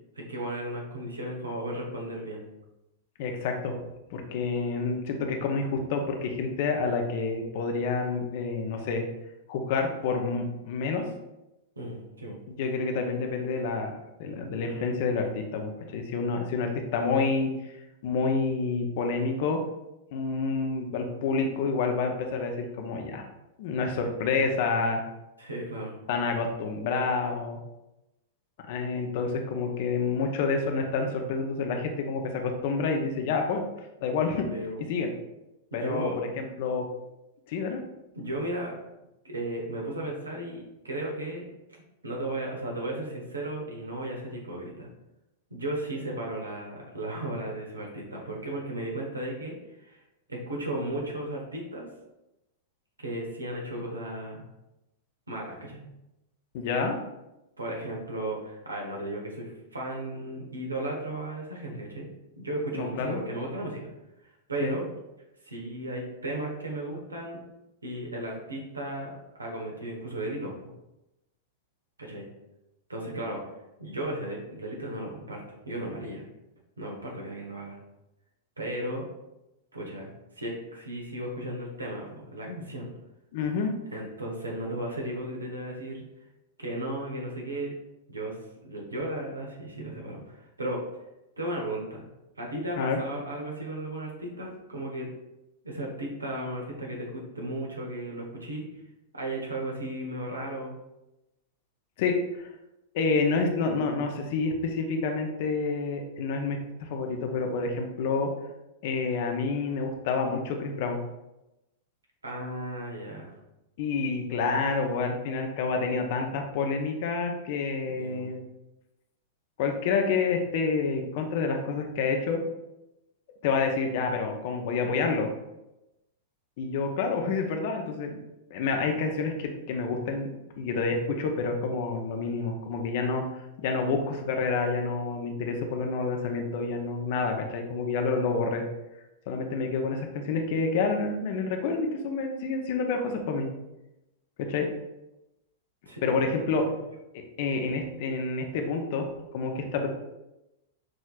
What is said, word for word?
hay que poner más condiciones como para responder bien. Exacto, porque siento que es como injusto porque hay gente a la que podrían, eh, no sé, juzgar por m- menos. Mm, sí, po. Yo creo que también depende de la, de la, de la influencia del artista, pues, ¿cachai? Si uno, si un artista muy, muy polémico, mm, al público igual va a empezar a decir como ya, no es sorpresa, Sí, claro. tan acostumbrado. eh, Entonces como que mucho de eso no es tan sorprendente, entonces la gente como que se acostumbra y dice ya, pues, da igual, Sí, y po. siguen. Pero, por Yo, ejemplo, sí, dale. yo mira, eh, me puse a pensar y creo que no te voy a, o sea, te voy a ser sincero y no voy a ser hipócrita. Yo sí separo la, la obra de sus artistas. ¿Por qué? Porque me di cuenta de que escucho muchos artistas que sí han hecho cosas malas, ¿cachai? Ya, Por ejemplo, a ver, no te digo que soy fan idolatro a esa gente, ¿cachai? Yo escucho no, música claro. porque me gusta la música, Sí, pero sí hay temas que me gustan y el artista ha cometido incluso delitos, po, ¿cachai? Entonces, claro, yo ese de- delito no lo comparto, yo no lo haría, no comparto que alguien lo haga, pero, pucha, sí, sí sigo escuchando el tema, po, la canción, ujú, entonces no te voy a hacer hipócrita y te voy a decir que no, que no sé qué. Yo, s- yo la verdad sí, sí lo separo. Pero tengo una pregunta. ¿A ti te ha a ver. pasado algo así con algún artista? Como que ese artista, un artista que te guste mucho, que lo escuché, haya hecho algo así medio raro. Sí, eh, no es, no, no, no sé si específicamente no es mi artista favorito, pero por ejemplo, eh, a mí me gustaba mucho Chris Brown. Ah, ya. Y claro, pues al fin y al cabo ha tenido tantas polémicas Sí, po. que cualquiera que esté en contra de las cosas que ha hecho te va a decir, ya, pero ¿cómo podía apoyarlo? Y yo, claro, es verdad, entonces me- hay canciones que, que me gustan y que todavía escucho, pero es como lo mínimo, como que ya no, ya no busco su carrera, ya no me intereso por los nuevos lanzamientos, ya no, nada, ¿cachai? Como que ya lo, lo borré. Solamente me quedo con esas canciones que quedaron en el recuerdo y que son, me, siguen siendo pegajosas para mí, ¿cachai? Pero por Sí, ejemplo, eh, eh, en este, en este punto, como que esta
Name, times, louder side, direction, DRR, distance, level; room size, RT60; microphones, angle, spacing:
voice 1, 0.1-2.4 11.8-12.4 25.4-26.0 34.5-34.9 35.7-36.2 38.1-38.8 39.2-41.4 42.0-44.9 45.5-49.6 49.8-50.0 50.3-51.9 53.0-54.4 55.3-55.9 57.6-62.1 62.4-63.9 64.5-64.9 65.5-67.4 67.8-70.7 72.0-72.3 72.9-73.4 73.8-76.2 76.8-77.8 78.6-79.1 79.7-82.9 83.9-86.0 86.6-87.7 88.1-88.4 88.6-90.8 91.4-92.0 92.4-95.1 95.6-98.7 99.1-100.7 112.2-113.3 117.8-118.3 145.9-146.2, right 1 dB, 90° right, -1 dB, 1.2 m, -35 dB
voice 2, 3.2-3.7 4.1-9.1 9.5-11.0 12.5-13.9 14.2-17.5 18.0-19.6 20.1-23.2 23.6-25.0 26.1-27.6 28.7-33.6 34.0-34.5 34.9-35.1 35.7-36.9 37.5-37.8 56.5-57.0 62.7-63.2 64.6-64.8 83.3-83.7 92.8-93.0 102.0-102.5 102.9-108.3 108.8-111.0 113.8-118.4 119.6-122.4 123.4-125.3 126.6-128.2 128.5-130.3 130.6-133.2 133.6-138.6 139.3-143.5 144.4-144.7 146.0-146.6 147.1-149.1 149.3-149.9, left 4 dB, 55° left, 4 dB, 0.7 m, -28 dB
6.2 x 3.1 x 2.4 m, 0.94 s
hypercardioid pair, 100°, 0 cm